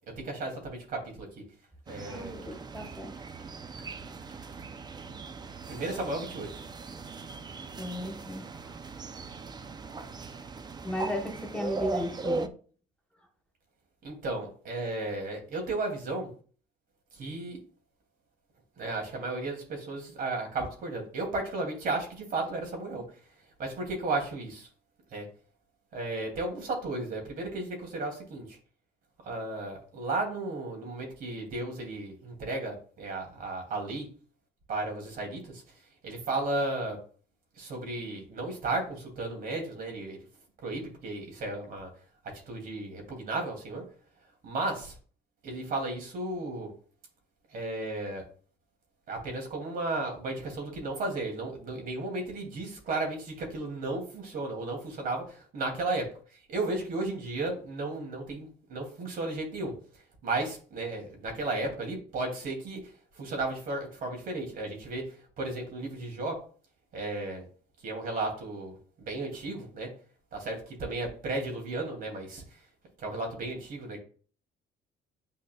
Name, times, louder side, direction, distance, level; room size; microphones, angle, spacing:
voice 1, 0.2-1.4 1.9-2.3 5.7-6.5 14.0-16.3 17.1-17.6 18.8-23.1 23.6-24.7 25.1-25.3 25.9-28.6 29.2-34.1 34.7-35.6 36.0-37.0 37.6-40.2 40.6-41.9 42.2-43.8 44.4-45.0 45.4-46.7 47.5-48.2 49.1-56.1 56.5-59.8 60.2-66.4 66.9-67.4 67.8-69.9 70.3-72.4 73.0-74.0, right 2 dB, 60° right, 2.6 m, -34 dB
sound 1, 1.9-12.5, right 3 dB, 25° right, 0.5 m, -39 dB
voice 2, 2.1-3.1 7.8-8.8 10.8-12.5, left 1 dB, 5° left, 1.1 m, -35 dB
9.3 x 4.7 x 2.3 m
cardioid pair, 110°, 17 cm